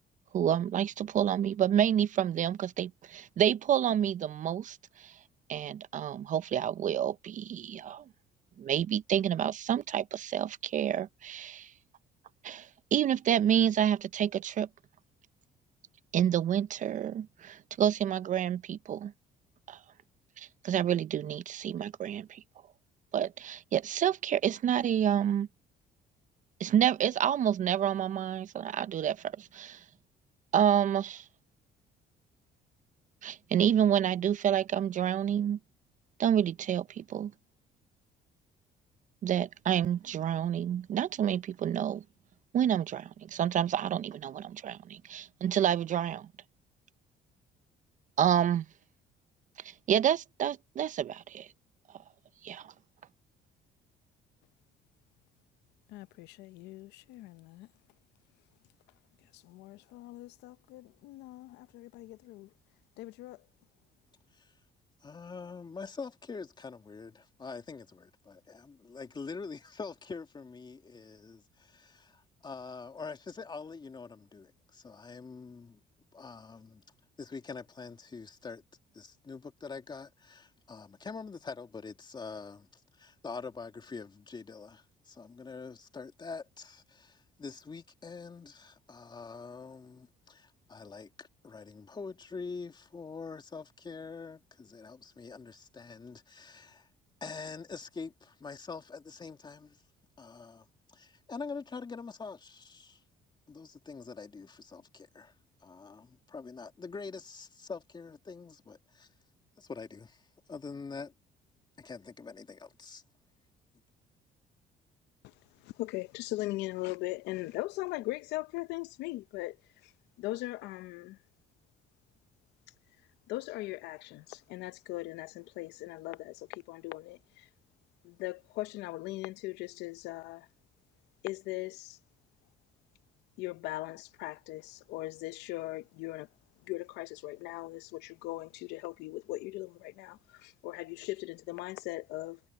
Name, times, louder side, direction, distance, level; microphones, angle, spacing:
voice 1, 0.3-5.1 5.5-8.0 8.6-11.7 12.4-14.7 16.1-19.1 19.7-19.8 20.4-22.4 23.1-25.5 26.6-29.8 30.5-31.2 33.2-35.6 36.2-37.3 39.2-42.0 42.5-46.3 48.2-48.6 49.6-51.5 52.4-52.7, right 9 dB, 50° right, 0.7 m, -29 dB
voice 2, 55.9-57.7 59.3-62.5 63.0-63.4 115.2-115.3 115.6-119.6 119.8-119.9 120.2-121.2 123.3-127.5 128.0-130.5 131.2-132.0 133.4-136.3 136.6-142.4, left 19 dB, 90° left, 0.7 m, -39 dB
voice 3, 65.0-75.8 76.1-76.8 77.2-78.6 78.9-96.9 97.2-99.8 100.2-103.0 103.5-105.3 105.6-109.1 109.6-111.1 111.8-113.0, left 4 dB, 25° left, 2.4 m, -45 dB
cardioid pair, 110°, 17 cm